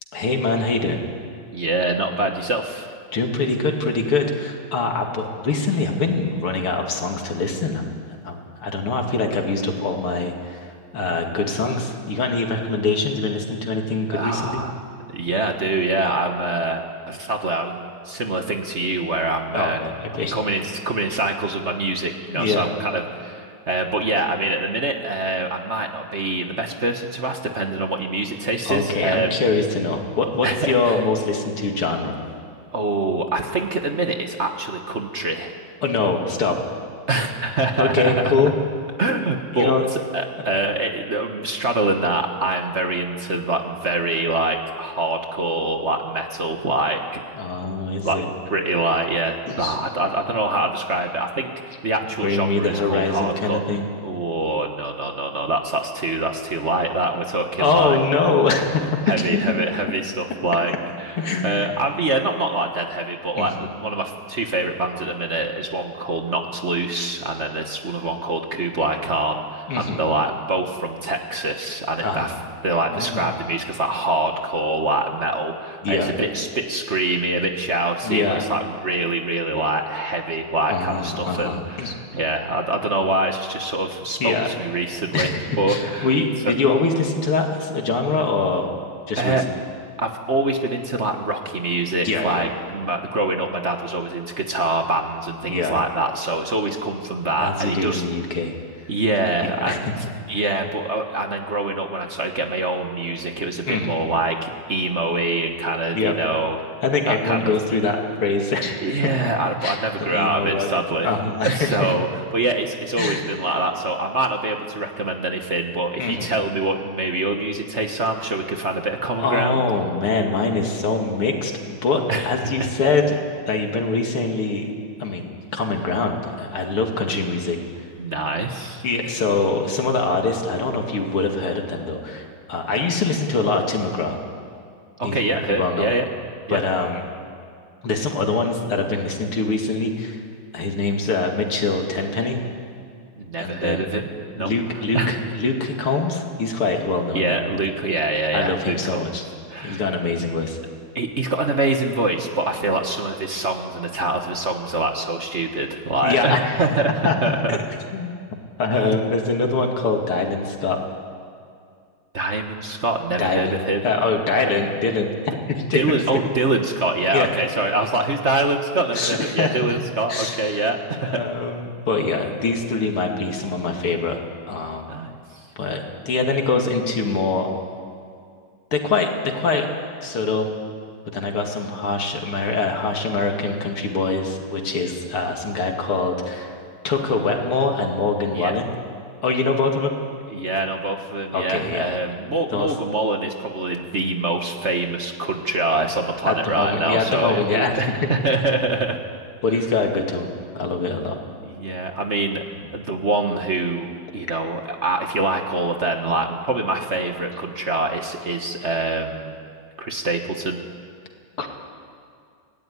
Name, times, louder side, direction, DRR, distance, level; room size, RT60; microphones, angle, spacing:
voice 1, 0.1-1.0 3.1-7.9 8.2-14.6 19.5-20.3 22.3-22.6 28.6-32.2 35.8-36.6 37.8-38.5 39.5-39.9 47.4-48.3 49.5-49.8 52.2-53.8 57.6-58.8 59.2-59.4 61.2-61.7 63.4-63.5 69.7-70.0 72.0-72.3 72.9-73.4 75.8-76.1 78.0-78.4 80.7-81.9 84.2-84.5 85.1-85.4 85.7-88.7 89.1-89.4 92.0-92.5 95.5-95.8 97.4-98.5 99.4-99.9 103.7-104.0 105.9-106.1 106.8-109.1 109.6-110.7 111.0-111.8 113.0-113.3 116.0-116.3 119.2-123.2 123.5-124.7 125.0-127.8 128.8-134.2 135.0-135.9 136.5-137.0 137.8-140.2 140.5-142.4 143.4-143.8 144.4-147.4 148.3-149.2 149.6-150.6 156.0-156.6 157.0-157.6 157.9-158.1 158.6-160.8 163.2-163.6 163.8-166.0 167.1-167.3 168.9-169.7 170.1-170.6 170.9-174.2 174.5-175.0 175.6-177.5 178.7-179.7 180.0-180.5 181.1-186.6 186.8-188.7 189.2-189.9 191.3-191.9 192.5-192.7 196.3-197.7 199.4-201.2 211.4-211.5, left 4 dB, 90° left, 3 dB, 3.2 m, -23 dB
voice 2, 1.5-2.9 14.1-14.8 15.1-19.9 20.1-29.4 30.4-31.0 32.7-35.5 37.1-38.5 39.0-47.2 48.0-53.6 54.0-58.0 59.1-61.2 61.4-72.3 72.6-85.3 85.6-86.1 86.4-86.5 89.2-89.4 90.0-98.0 98.9-100.0 100.3-106.6 107.1-107.5 108.8-111.1 111.4-119.6 122.1-122.3 122.6-122.7 128.0-128.8 135.0-136.0 136.5-136.6 143.2-144.1 144.4-144.5 144.9-145.2 147.1-149.1 149.5-149.8 150.9-157.6 158.7-159.0 162.1-163.8 165.7-171.3 174.9-175.1 188.3-188.6 190.3-199.0 201.5-202.4 202.7-203.9 204.1-209.4 209.8-210.6, right 2 dB, 35° right, 4 dB, 1.4 m, -24 dB
24.5 x 17.5 x 9.8 m, 2.2 s
omnidirectional pair, 2.3 m